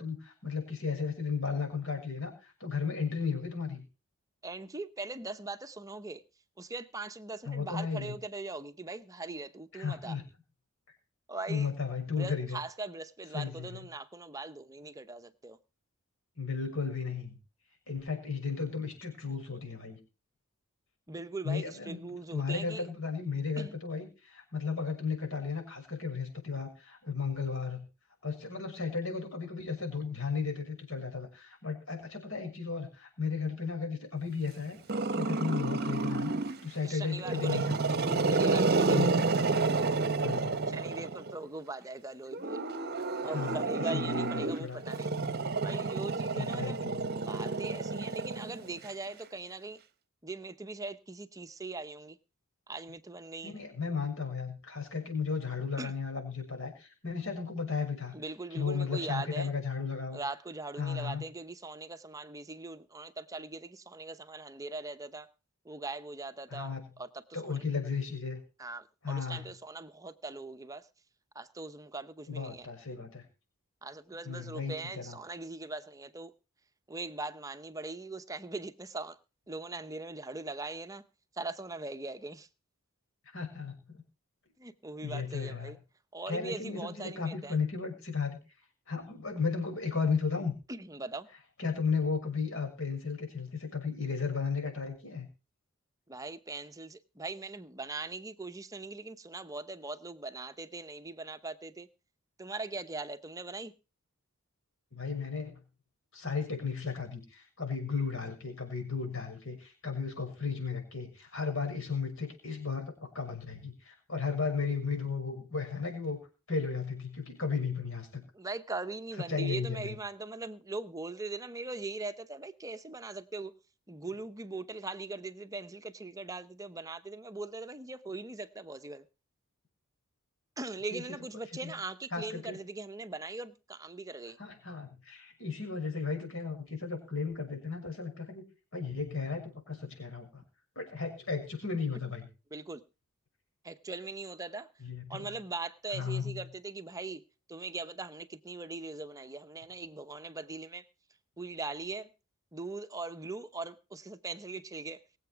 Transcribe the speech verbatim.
तुम मतलब किसी ऐसे वैसे दिन बाल नाखून काट लिए ना तो घर में एंट्री नहीं होगी तुम्हारी। एंट्री पहले दस बातें सुनोगे, उसके बाद पांच दस मिनट बाहर खड़े होकर रह जाओगे कि भाई बाहर ही रह तू तू मता भाई। खासकर बृहस्पतिवार को तो तुम नाखून और बाल दोनों ही नहीं कटा सकते हो। बिल्कुल भी नहीं, इनफैक्ट इस दिन तो तुम स्ट्रिक्ट रूल्स होती है भाई। बिल्कुल भाई स्ट्रिक्ट रूल्स होते हैं कि पता नहीं मेरे घर पे तो भाई मतलब अगर तुमने कटा लिया ना, खास करके बृहस्पतिवार मंगलवार और मतलब सैटरडे को तो कभी कभी जैसे ध्यान नहीं देते थे तो चल जाता था। बट अच्छा पता है एक चीज और, मेरे घर पे ना अगर जैसे अभी भी ऐसा है तो सैटरडे शनिदेव पर प्रकोप आ जाएगा लोग और पड़ेगा या नहीं पड़ेगा वो पता नहीं भाई। जो चीजें ना मतलब बातें ऐसी हैं, लेकिन अगर देखा जाए तो कहीं ना कहीं ये मिथ भी शायद किसी चीज से ही आई होंगी, आज मिथ बन गई है। मैं मानता हूँ यार, खास करके मुझे वो झाड़ू लगाने वाला मुझे पता है, मैंने शायद तुमको बताया भी था। बिल्कुल बिल्कुल मेरे को याद है, झाड़ू लगा रात को झाड़ू नहीं लगाते हैं क्योंकि सोने का सामान बेसिकली उन्होंने तब चालू किया था कि सोने का सामान अंधेरा रहता था, वो गायब हो जाता था और तब तो उनकी लग्जरी चीजें। हाँ और उस टाइम पे सोना बहुत था लोगों के पास, आज तो उस मुकाबले कुछ भी नहीं है। सही बात है, आज सबके पास बस रुपए हैं, सोना किसी के पास नहीं है। तो वो एक बात माननी पड़ेगी, उस टाइम पे जितने लोगों ने अंधेरे में झाड़ू लगाई है ना, सारा सोना बह गया है कहीं। वो भी बात सही है भाई। और भी ऐसी बहुत सारी मिथ है। सिखा दे। हाँ मैं तुमको एक और मिथ बताऊं। बताओ। क्या तुमने वो कभी पेंसिल के छिलके से कभी इरेजर बनाने का ट्राई किया है? भाई पेंसिल से भाई मैंने बनाने की कोशिश तो नहीं की, लेकिन सुना बहुत है, बहुत लोग बनाते थे, नहीं भी बना पाते थे। तुम्हारा क्या ख्याल है, तुमने बनाई? भाई मैंने सारी टेक्निक्स लगा दी, कभी ग्लू डाल के, कभी दूध डाल के, कभी उसको फ्रिज में रख के, हर बार इस उम्मीद से कि इस बार तो पक्का बन जाएगी, और हर बार मेरी उम्मीद वो वो है ना कि वो फेल हो जाती थी, क्योंकि कभी नहीं बनी आज तक। भाई कभी नहीं बनती, ये तो मैं भी मानता हूँ। मतलब लोग बोलते थे ना, मेरे को यही रहता था भाई कैसे बना सकते हो, ग्लू की बोतल खाली कर देते थे, पेंसिल का छिलका डालते थे, बनाते थे। मैं बोलता था भाई ये हो ही नहीं सकता पॉसिबल। लेकिन है ना कुछ बच्चे ना आके क्लेम करते थे कि हमने बनाई और काम भी कर गई। हाँ, हाँ, इसी वजह से भाई तो क्या किसी जब क्लेम कर देते ना तो ऐसा लगता था कि भाई ये कह रहा है तो पक्का सच कह रहा होगा, बट एक्चुअल में नहीं होता भाई। बिल्कुल एक्चुअल में नहीं होता था। और मतलब बात तो ऐसी ऐसी करते थे कि भाई तुम्हें क्या पता हमने कितनी बड़ी रेजर बनाई है। हमने है ना एक भगोने पतीले में पूरी डाली है, दूध और ग्लू और उसके साथ पेंसिल के छिलके,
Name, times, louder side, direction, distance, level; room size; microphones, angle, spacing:
voice 1, 0.0-3.8 7.4-8.2 9.7-10.2 11.5-12.6 13.3-13.9 16.4-17.4 17.9-20.0 21.4-27.8 28.2-34.8 35.1-38.3 38.9-39.7 40.2-40.6 43.2-44.8 46.3-47.1 53.4-58.1 58.5-60.2 60.8-61.2 66.5-66.9 67.3-68.4 69.0-69.5 72.3-73.2 74.2-75.2 83.3-84.0 85.0-85.8 86.3-88.4 88.9-90.5 91.6-95.3 104.9-105.6 106.1-116.2 116.5-118.2 119.3-120.0 130.9-131.2 131.5-131.7 132.1-132.6 134.4-138.4 138.7-140.4 140.7-142.3 144.8-145.3 145.9-146.4, left 5 dB, 60° left, 6.5 m, -35 dB
voice 2, 4.4-6.2 6.6-10.2 11.3-11.7 12.1-15.6 21.1-22.9 23.6-23.8 36.8-37.7 38.3-39.5 40.7-42.6 43.2-45.1 45.6-46.8 47.3-49.8 50.2-52.2 52.7-53.5 55.8-55.9 58.1-59.5 60.1-65.3 65.7-67.6 68.6-70.9 71.3-72.7 73.8-76.3 76.9-79.2 79.5-81.0 81.4-82.5 84.6-85.8 86.1-87.5 90.7-91.3 96.1-101.9 102.4-103.7 118.3-123.5 123.9-129.0 130.6-134.4 142.5-142.8 143.6-144.7 145.1-147.2 147.5-150.8 151.4-152.1 152.5-155.0, right 3 dB, 15° right, 0.8 m, -41 dB
Growling, 34.9-36.6 37.2-41.3 42.3-48.8, right 3 dB, 45° right, 0.9 m, -30 dB
23.0 x 8.0 x 4.7 m
head